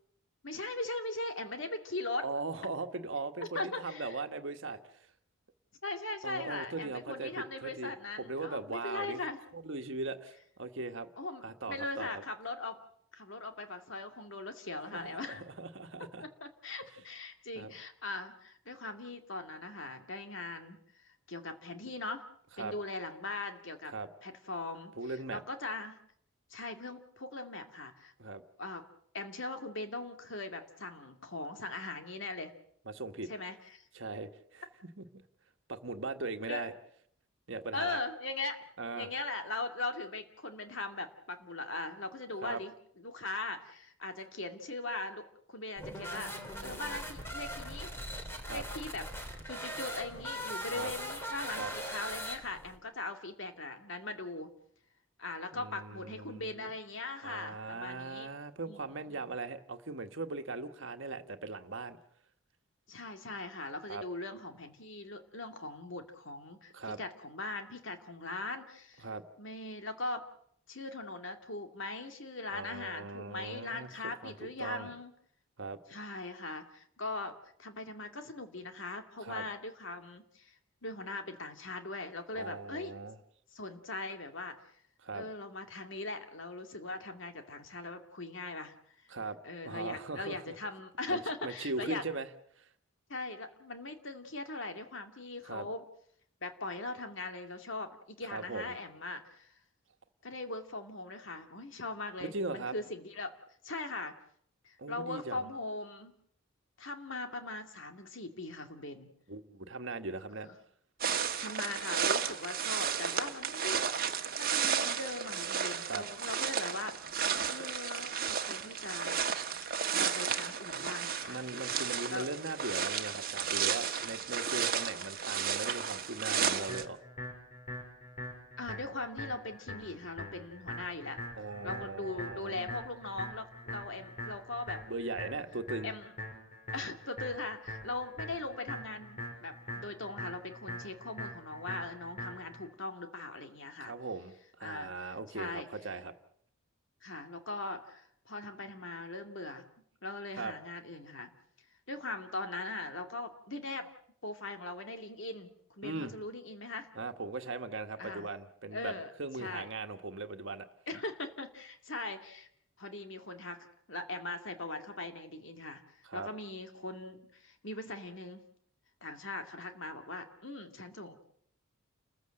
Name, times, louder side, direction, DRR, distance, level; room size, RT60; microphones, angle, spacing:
voice 1, 0.4-2.2 3.5-4.2 5.8-9.4 11.2-12.8 13.1-15.5 16.2-22.2 22.6-23.9 24.2-24.9 25.3-26.0 26.5-28.1 28.6-28.8 29.1-32.5 33.3-33.8 36.5-36.7 37.7-38.6 39.0-47.9 48.5-49.0 49.5-54.5 55.2-58.3 58.7-58.8 59.1-59.2 62.9-66.7 67.0-69.1 69.4-70.2 70.7-75.1 75.9-80.6 80.8-82.9 83.5-84.6 85.1-88.8 89.4-92.0 93.1-95.8 96.4-99.5 100.2-103.4 103.6-104.1 104.6-106.1 106.8-109.1 110.4-110.6 111.4-113.8 114.1-117.0 117.5-119.2 119.9-121.4 122.1-122.3 128.6-131.2 131.6-134.8 135.8-136.1 136.7-143.9 144.6-144.9 145.3-145.7 147.0-149.6 150.0-151.3 151.9-153.9 154.2-156.9 158.0-158.3 158.7-159.1 159.4-159.7 160.9-162.5 162.8-168.4 169.0-171.2, left 2 dB, 60° left, 6 dB, 2.3 m, -40 dB
voice 2, 2.2-4.9 6.2-7.9 8.2-9.2 9.5-11.1 11.4-12.1 14.9-16.2 17.5-17.7 22.6-22.7 23.9-24.1 25.0-25.4 28.2-28.4 32.8-33.3 33.9-34.6 35.0-35.2 35.7-36.7 37.5-38.0 38.8-39.1 42.4-42.6 48.4-48.6 50.7-50.9 51.5-51.7 55.5-56.7 57.2-62.0 63.9-64.0 66.7-67.0 69.0-69.2 72.5-73.9 74.2-74.9 75.6-75.8 79.2-79.4 82.3-83.2 85.0-85.2 89.1-89.4 89.6-90.5 91.1-92.3 92.6-92.7 95.4-95.7 98.3-98.7 102.2-102.7 104.8-105.5 109.3-110.5 115.8-116.1 121.3-127.0 131.4-132.7 134.9-135.9 143.8-146.1 150.4-150.5 155.8-156.1 156.9-160.7 166.0-166.3, right 3 dB, 60° right, 8 dB, 1.5 m, -39 dB
sound 1, 45.8-52.8, equal, 10° left, 2.8 m, -40 dB
sound 2, 111.0-126.8, right 7 dB, 45° right, 1.4 m, -33 dB
sound 3, 126.7-142.7, left 1 dB, 35° left, 6.0 m, -43 dB
29.5 x 14.5 x 7.8 m, 0.67 s
head